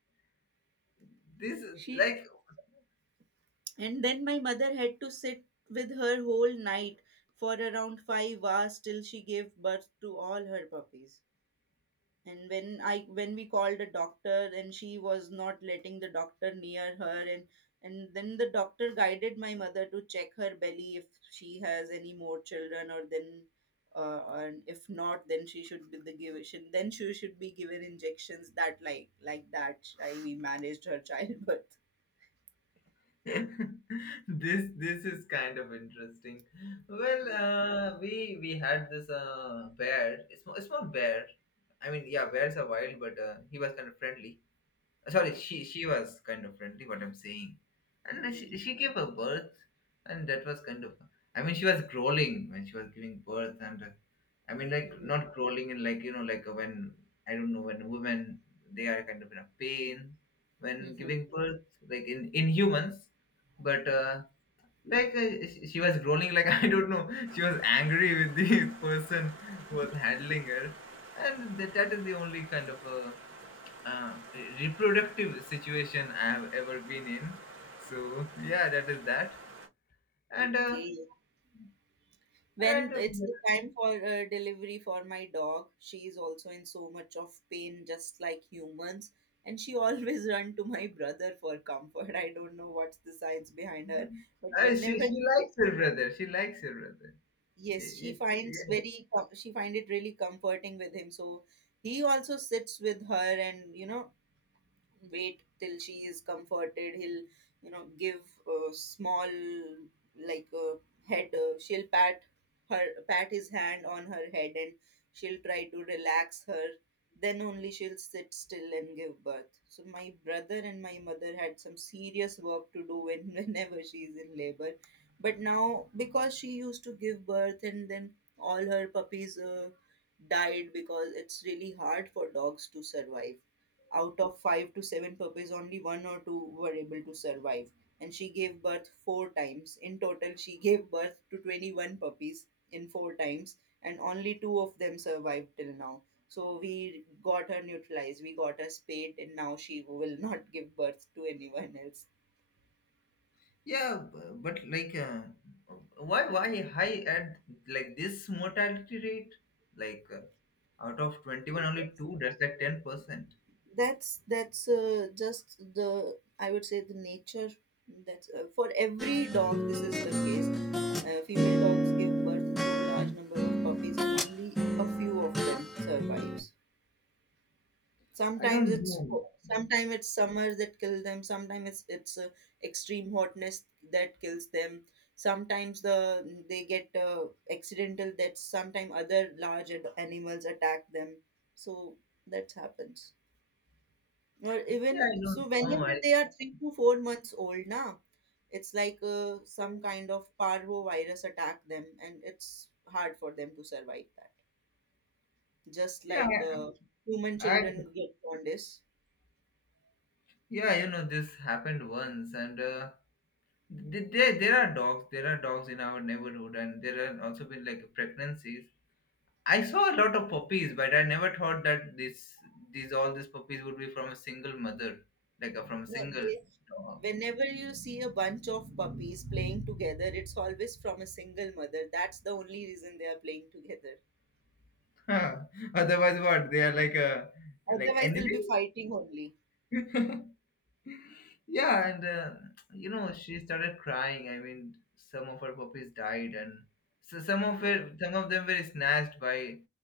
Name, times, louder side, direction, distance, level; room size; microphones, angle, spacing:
voice 1, 1.4-2.3 33.3-41.3 41.8-44.3 45.1-47.5 48.0-49.5 50.1-51.0 51.3-53.9 54.5-56.9 57.3-58.4 58.7-60.1 60.6-63.0 63.6-64.3 64.8-70.7 71.2-73.2 73.8-77.4 77.9-79.4 80.3-80.9 81.5-81.7 82.6-83.3 93.8-94.2 94.5-97.1 97.8-98.1 98.5-98.8 153.7-159.4 159.8-160.3 160.8-163.2 178.4-179.2 194.9-195.4 195.6-196.0 199.6-199.8 206.1-206.7 207.4-207.7 210.5-212.9 213.7-218.6 219.5-222.3 222.6-225.0 225.4-226.3 226.7-227.0 235.1-238.5 239.7-240.3 240.9-244.8 245.1-246.6 247.1-249.6, left 4 dB, 45° left, 0.6 m, -32 dB
voice 2, 3.8-5.4 5.7-6.9 7.4-11.1 12.3-17.4 17.8-21.0 21.3-23.4 23.9-31.6 48.2-48.5 54.8-55.1 60.8-61.2 69.8-69.9 80.7-81.0 82.6-83.1 83.4-89.1 89.5-94.1 94.4-95.1 97.6-101.4 101.8-104.1 105.0-105.3 105.6-107.3 107.6-109.9 110.2-110.8 111.1-112.2 112.7-114.7 115.2-116.7 117.2-119.5 119.8-124.7 125.2-128.1 128.4-129.7 130.2-133.3 133.9-137.7 138.0-142.4 142.7-143.5 143.8-146.0 146.4-151.9 161.6-161.8 163.7-167.5 167.9-170.5 170.9-176.5 178.2-179.2 179.5-182.3 182.6-184.8 185.2-191.2 191.6-191.9 192.3-193.1 194.4-195.1 195.4-198.0 198.5-204.0 205.7-206.7 207.1-208.8 225.6-226.4 227.0-234.0 237.7-239.3 247.6-247.7, right 4 dB, 55° right, 0.6 m, -34 dB
sound 1, 67.3-79.7, right 2 dB, 85° right, 1.3 m, -49 dB
sound 2, 169.0-171.1 171.4-174.3 174.6-176.4, equal, ahead, 0.4 m, -31 dB
4.1 x 3.2 x 2.3 m
head